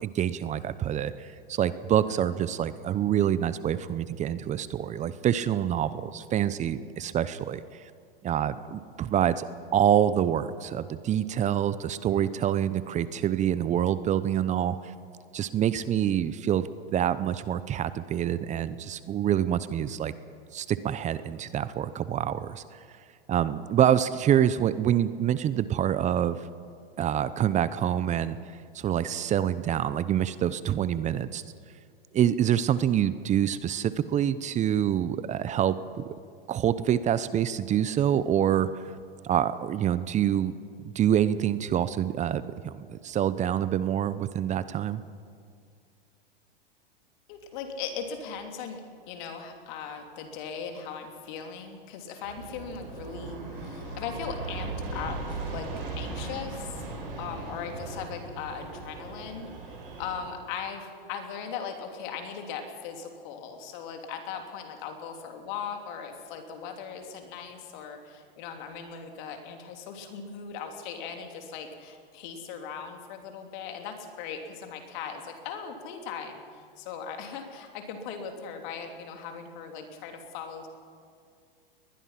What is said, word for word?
engaging, like I put it. It's like books are just like a really nice way for me to get into a story, like fictional novels, fantasy especially, uh, provides all the works of the details, the storytelling, the creativity, and the world building and all. Just makes me feel that much more captivated and just really wants me to like stick my head into that for a couple hours. Um, but I was curious when, when you mentioned the part of uh, coming back home and sort of like settling down, like you mentioned those twenty minutes. Is, is there something you do specifically to uh, help cultivate that space to do so? Or, uh, you know, do you do anything to also, uh, you know, settle down a bit more within that time? Think, like it, it depends on you know uh, the day and how I'm feeling. Because if I'm feeling like really, if I feel amped up, like anxious, um, or I just have like uh, adrenaline, um, I've I've learned that like okay, I need to get physical. So like at that point, like I'll go for a walk, or if like the weather isn't nice, or you know I'm, I'm in like a antisocial mood, I'll stay in and just like pace around for a little bit, and that's great because then my cat is like, oh, playtime. So I I can play with her by you know having her like try to follow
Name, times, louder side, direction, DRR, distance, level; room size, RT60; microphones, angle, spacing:
voice 1, 0.0-7.6 8.2-9.5 9.7-14.8 15.3-20.1 20.5-22.6 23.3-26.4 27.0-28.4 28.7-31.4 32.1-36.1 36.5-38.7 39.2-40.5 40.8-45.0, right 10 dB, 25° right, 15 dB, 0.8 m, -26 dB
voice 2, 47.3-48.8 49.1-55.7 56.0-56.9 57.2-80.7, left 6 dB, 55° left, 4 dB, 3.3 m, -39 dB
Aircraft, 52.2-60.2, right 3 dB, 70° right, 7.1 m, -38 dB
22.0 x 20.5 x 5.9 m, 2.2 s
hypercardioid pair, 110°, 29 cm